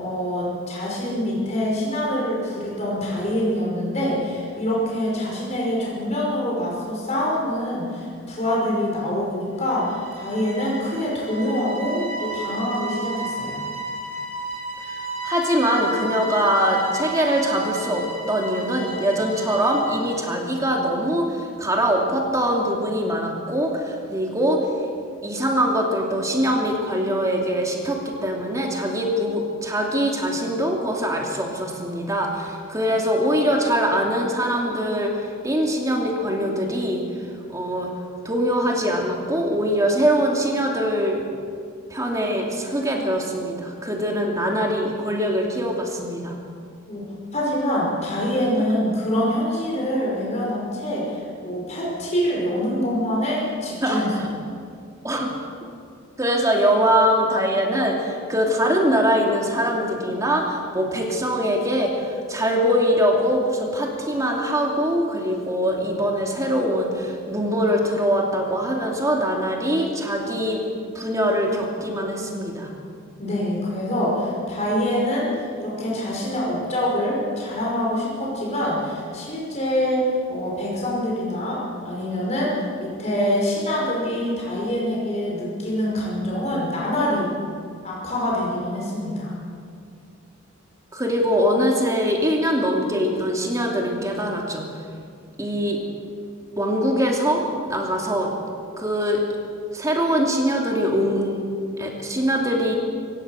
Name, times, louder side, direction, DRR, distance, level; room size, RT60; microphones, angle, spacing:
voice 1, 0.0-13.6 46.9-47.0 47.3-54.3 73.2-87.3 87.8-89.4, equal, 35° left, -4 dB, 5.7 m, -25 dB
sound 1, 9.6-20.4, right 2 dB, 40° right, 5.6 m, -33 dB
voice 2, 15.2-24.7 25.2-37.0 37.5-37.9 38.2-41.2 41.9-46.3 53.8-54.0 55.0-55.3 56.2-70.6 70.9-72.7 90.9-94.7 95.4-95.8 96.6-98.3 98.8-99.2 99.7-101.5 101.8-102.8, equal, 15° right, 0 dB, 2.8 m, -23 dB
27.0 x 16.0 x 6.6 m, 2.3 s
head